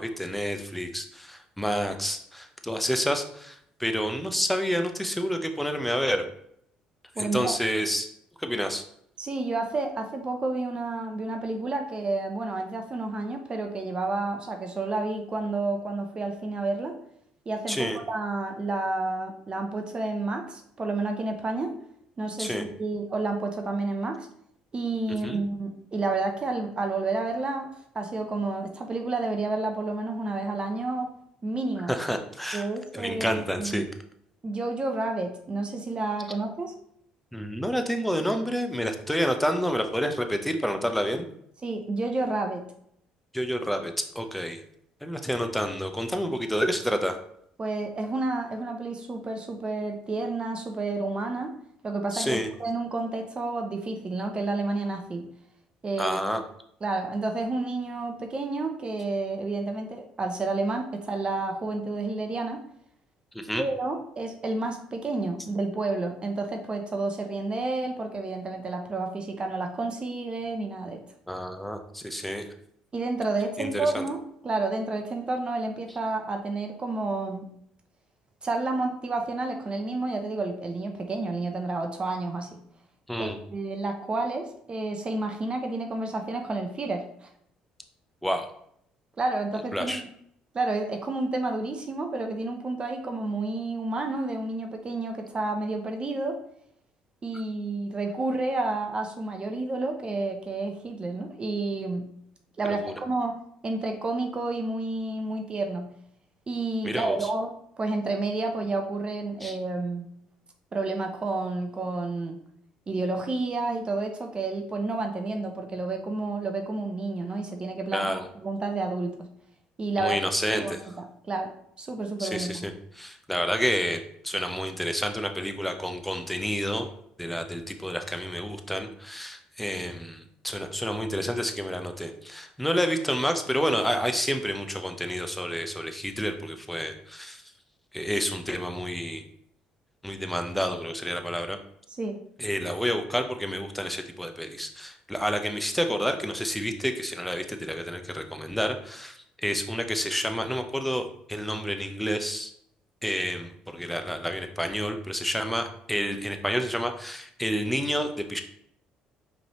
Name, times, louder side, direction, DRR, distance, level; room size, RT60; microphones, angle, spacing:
voice 1, 0.0-6.2 7.2-8.1 8.4-8.8 17.7-18.0 22.4-22.6 25.2-25.4 31.9-32.7 32.9-33.9 37.3-41.3 43.3-44.6 45.0-47.2 52.1-52.5 56.0-56.4 63.3-63.7 71.3-72.5 73.6-74.1 83.1-83.4 88.2-88.5 89.7-90.0 102.6-102.9 106.8-107.3 109.4-109.6 117.9-118.3 120.0-120.8 122.2-126.9 127.2-137.4 137.9-139.2 140.0-141.6 142.4-152.5 153.0-158.4, equal, 5° left, 6 dB, 0.7 m, -29 dB
voice 2, 7.2-7.6 9.2-16.9 17.5-21.7 22.2-24.3 24.7-31.1 31.4-31.9 32.5-33.8 34.4-36.7 41.6-42.6 47.6-51.5 51.8-55.3 55.8-56.2 56.8-62.6 63.6-71.0 72.9-77.5 78.4-82.6 83.2-87.3 89.2-90.1 90.5-96.4 97.2-102.1 102.6-103.3 103.6-105.9 106.5-110.1 110.7-112.4 112.9-118.1 118.4-119.3 119.8-120.2 120.5-120.9 121.2-121.5 121.8-122.7 142.0-142.2, right 2 dB, 35° right, 5 dB, 0.7 m, -30 dB
5.0 x 3.4 x 2.9 m, 0.69 s
supercardioid pair, 70°, 3 cm